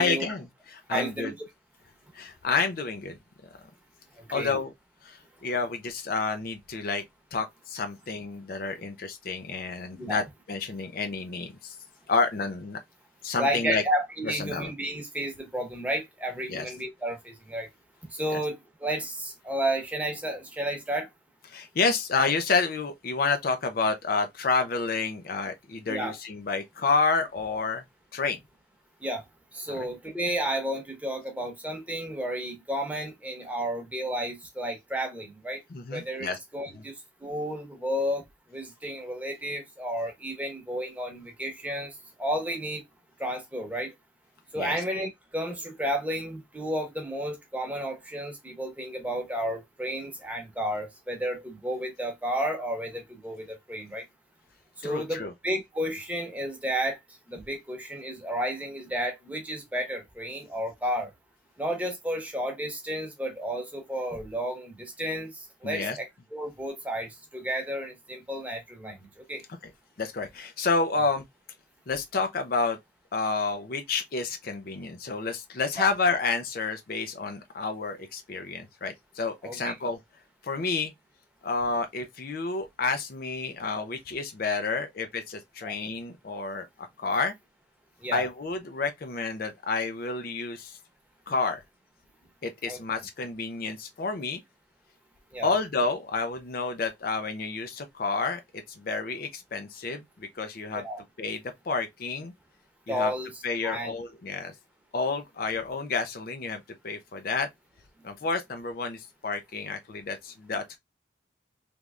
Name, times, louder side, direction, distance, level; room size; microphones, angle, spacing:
voice 1, 0.0-1.3 2.1-3.2 4.3-4.7 5.0-7.0 7.3-11.7 12.1-12.8 13.2-13.8 14.2-14.7 16.5-16.6 18.3-18.4 21.5-27.8 28.1-28.4 29.7-29.9 35.7-36.4 44.5-44.8 54.8-55.3 65.6-66.0 69.6-69.7 70.0-71.2 71.9-72.8 73.1-80.0 80.4-80.9 81.4-86.7 87.0-87.3 88.1-90.8 91.3-91.6 92.4-94.4 95.4-98.4 98.8-100.8 101.2-102.3 102.9-103.1 103.4-104.5 104.9-107.5 108.0-110.8, left 4 dB, 50° left, 0.4 m, -29 dB
voice 2, 0.9-1.3 4.1-4.6 9.9-10.2 13.4-17.7 18.1-21.1 25.9-26.1 29.0-29.2 29.5-35.6 35.9-38.2 38.5-42.8 43.2-43.9 44.5-54.0 54.8-57.0 57.3-61.1 61.6-69.4 75.8-75.9 79.4-79.7 85.6-85.8 88.0-88.2 92.7-92.8 95.3-95.5 100.7-101.0 102.9-103.3 103.6-103.9, equal, 10° right, 0.9 m, -32 dB
3.4 x 3.1 x 2.4 m
head